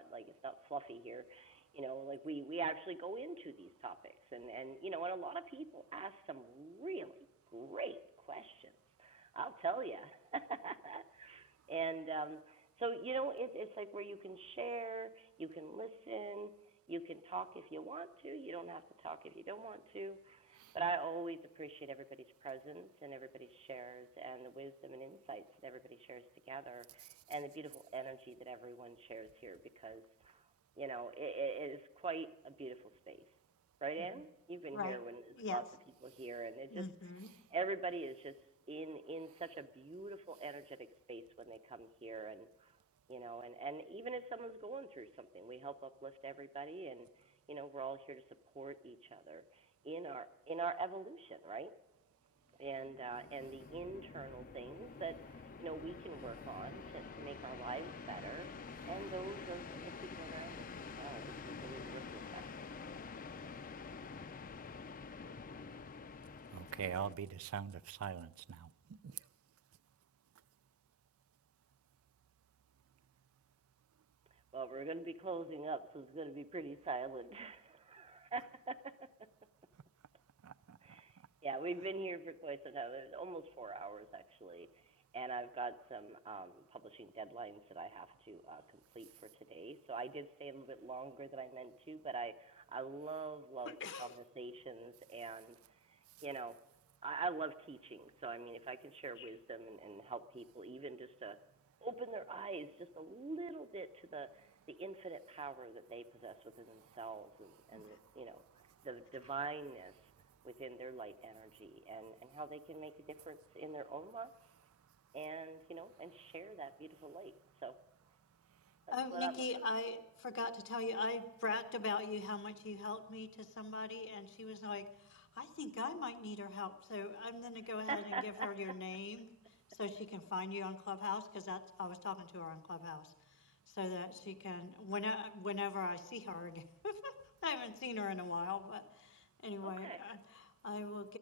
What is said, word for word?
like it's not fluffy here. You know, like we, we actually go into these topics, and, and, you know, and a lot of people ask some really great questions, I'll tell you. and um, so, you know, it, it's like where you can share, you can listen, you can talk if you want to, you don't have to talk if you don't want to, but I always appreciate everybody's presence and everybody's shares and the wisdom and insights that everybody shares together and the beautiful energy that everyone shares here, because you know, it, it is quite a beautiful space. Right, Anne? You've been right. here when there's yes. lots of people here, and it just, mm-hmm. everybody is just in, in such a beautiful, energetic space when they come here. And, you know, and, and even if someone's going through something, we help uplift everybody, and, you know, we're all here to support each other in our, in our evolution, right? And, uh, and the internal things that, you know, we can work on to, to make our lives better, and those of the people around us as well, which is really working something. Okay, I'll be the sound of silence now. Well, we're going to be closing up, so it's going to be pretty silent. Yeah, we've been here for quite some time. It's almost four hours, actually. And I've got some um, publishing deadlines that I have to uh, complete for today. So I did stay a little bit longer than I meant to, but I, I love, love the conversations. And, you know, I, I love teaching. So, I mean, if I can share wisdom and, and help people even just to open their eyes just a little bit to the, the infinite power that they possess within themselves and, and the, you know, the divineness within their light energy, and, and how they can make a difference in their own life. And, you know, and share that beautiful light. So, oh, Nikki, I forgot to tell you, I bragged about you, how much you helped me to somebody, and she was like, I think I might need her help. So I'm going to go ahead and give her your name so she can find you on Clubhouse, because that's, I was talking to her on Clubhouse, so that she can, whenever, whenever I see her again, I haven't seen her in a while, but anyway, okay. I, I will get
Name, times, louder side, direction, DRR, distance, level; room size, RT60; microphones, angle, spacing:
voice 1, 0.0-7.3 7.5-8.7 9.0-16.5 16.9-22.1 22.4-30.4 30.8-33.2 33.8-35.6 36.0-36.8 37.5-38.3 38.7-42.5 43.1-47.1 47.5-48.2 48.5-51.7 52.6-58.5 58.9-59.9 60.2-62.4 74.5-78.9 80.8-81.1 81.4-84.7 85.1-88.6 88.9-89.1 89.5-95.6 96.2-96.5 97.0-101.4 101.8-104.5 104.8-108.4 108.8-109.9 110.4-114.3 115.1-117.3 117.6-117.7 119.1-119.6 127.9-128.8 139.6-140.0, right 3 dB, 30° right, 11 dB, 0.7 m, -44 dB
voice 2, 35.3-35.6 36.7-37.3 93.7-94.1 99.2-99.3 107.7-107.8 118.9-124.8 125.1-129.3 129.8-133.1 133.8-137.1 137.4-141.2, left 3 dB, 60° left, 10 dB, 1.0 m, -41 dB
sound 1, 52.7-67.1, left 4 dB, 40° left, 0.5 m, -49 dB
voice 3, 66.5-69.2 80.4-80.8 106.8-107.0 107.8-107.9, right 7 dB, 80° right, 17 dB, 0.4 m, -44 dB
18.0 x 12.5 x 5.1 m, 1.0 s
head